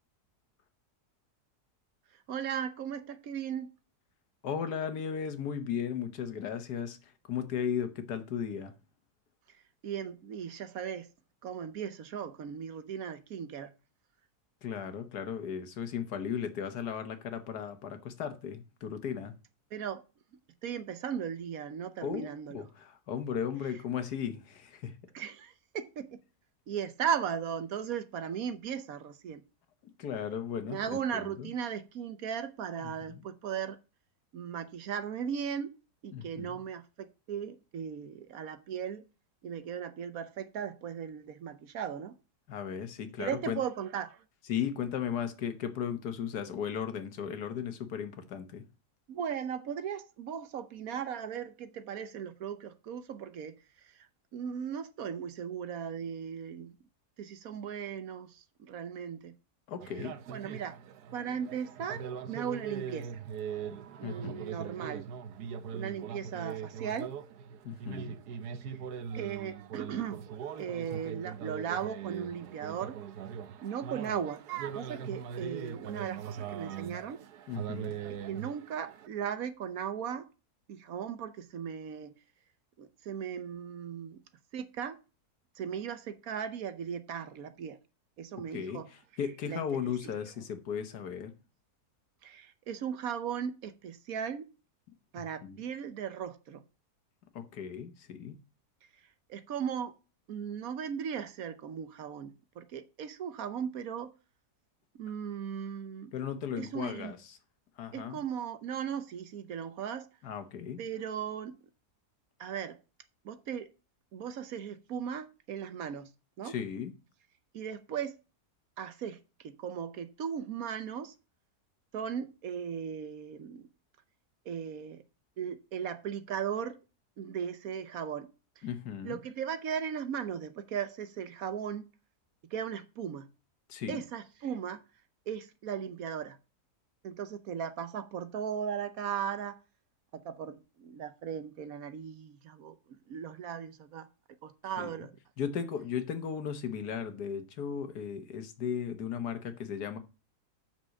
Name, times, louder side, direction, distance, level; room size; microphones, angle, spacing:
voice 1, 2.3-3.7 9.5-9.6 9.8-11.1 11.4-13.7 19.7-20.0 20.6-22.7 25.1-26.2 26.7-29.4 30.6-33.8 34.3-35.7 36.0-39.1 39.4-42.2 43.2-44.2 49.1-53.6 53.8-54.1 54.3-56.7 57.2-59.3 60.3-60.8 61.1-63.2 64.0-65.1 65.7-67.1 69.1-70.2 70.6-73.0 73.6-74.4 74.7-77.2 78.1-80.3 80.7-82.1 82.8-84.2 84.5-85.0 85.6-87.8 88.2-88.9 89.5-90.1 92.2-94.5 95.1-96.6 99.3-100.0 100.3-104.1 104.9-106.1 106.6-107.1 107.9-110.1 110.8-111.6 112.4-112.8 113.2-113.7 114.1-116.1 116.4-116.6 117.5-118.2 118.8-121.1 121.9-123.6 124.5-125.0 125.4-126.8 127.2-128.3 128.6-128.7 129.0-131.9 132.5-133.3 133.9-134.8 135.3-136.4 137.0-139.6 140.1-144.1 144.4-145.1, right 8 dB, 65° right, 1.2 m, -37 dB
voice 2, 4.4-8.7 14.6-19.3 22.0-24.9 30.0-31.5 32.8-33.2 36.1-36.6 42.5-43.6 44.5-48.6 59.7-60.2 64.0-64.5 67.6-68.2 77.5-78.0 88.5-91.3 95.2-95.6 97.3-98.4 106.1-107.4 107.8-108.2 110.2-110.8 116.4-116.9 128.6-129.2 133.7-134.0 144.8-145.1 145.4-150.0, left 8 dB, 80° left, 1.7 m, -36 dB
sound 1, 59.8-79.1, right 8 dB, 85° right, 1.3 m, -41 dB
7.4 x 6.1 x 6.4 m
omnidirectional pair, 1.7 m